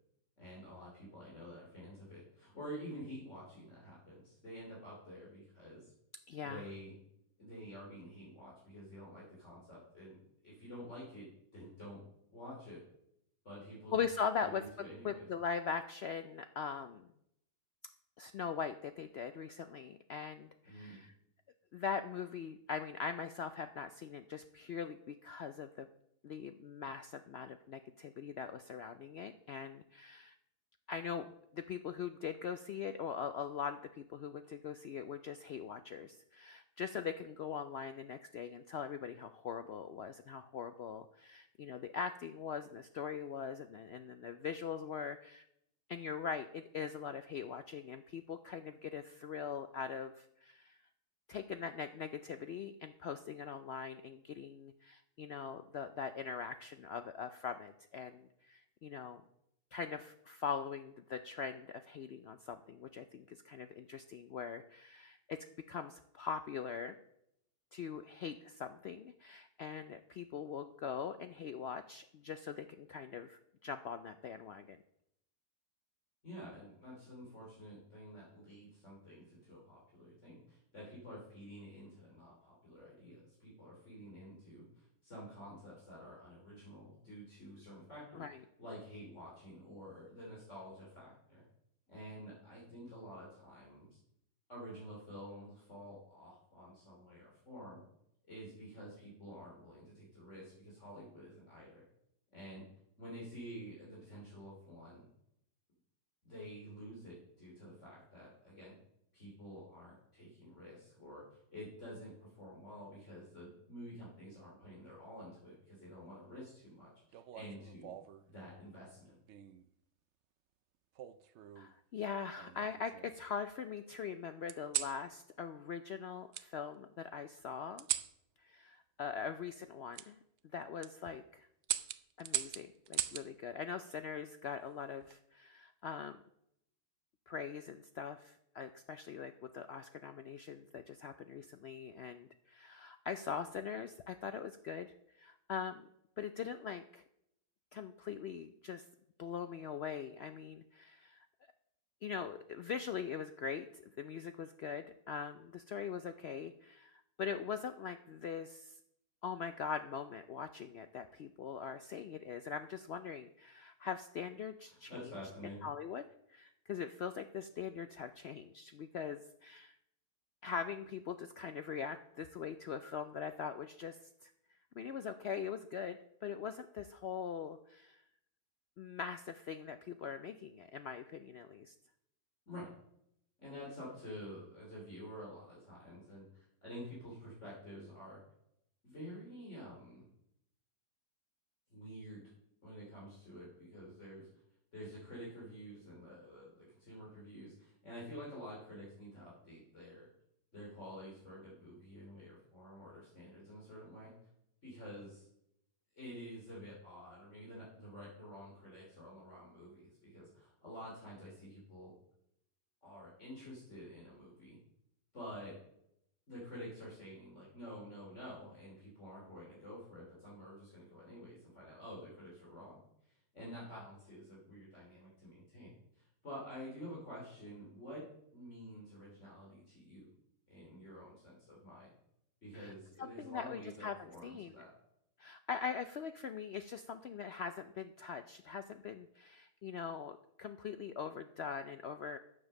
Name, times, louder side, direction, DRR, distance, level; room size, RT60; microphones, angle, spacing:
voice 1, 0.4-5.9 6.4-7.0 7.4-12.8 13.4-13.9 14.4-15.3 20.6-21.0 76.2-88.2 88.6-91.4 91.9-94.0 94.5-97.8 98.3-101.8 102.3-102.6 103.0-105.1 106.2-108.7 109.1-117.9 118.3-119.2 164.7-165.7 182.5-182.7 183.4-188.2 188.8-190.1 191.7-192.3 192.6-194.3 194.7-200.1 200.5-204.1 204.6-205.3 205.9-211.9 212.8-214.6 215.1-215.6 216.3-228.0 228.3-230.1 230.5-231.9 232.4-234.7, equal, 50° left, -6 dB, 3.4 m, -50 dB
voice 2, 6.3-6.7 13.9-14.7 15.0-17.1 18.2-21.1 21.7-25.9 26.2-30.4 30.9-45.4 45.9-50.8 51.3-59.2 59.7-67.0 67.7-74.8 88.2-88.4 121.6-127.9 128.4-130.2 130.5-131.5 132.2-136.2 137.3-145.9 146.2-147.0 147.7-148.8 149.2-151.3 152.0-158.8 159.2-165.1 165.6-166.0 166.3-169.8 170.4-174.3 174.8-178.0 178.8-181.7 232.5-232.7 233.0-234.5 235.2-242.2, left 7 dB, 80° left, 10 dB, 0.5 m, -42 dB
sound 1, 117.1-118.2 119.3-119.7 121.0-121.7 122.3-123.2 124.5-125.0 126.3-126.5 127.8-128.1 129.9-130.1 130.6-130.9 131.6-133.3 134.8-135.2, right 11 dB, 65° right, 0.7 m, -39 dB
9.8 x 7.0 x 6.5 m, 0.76 s
omnidirectional pair, 1.6 m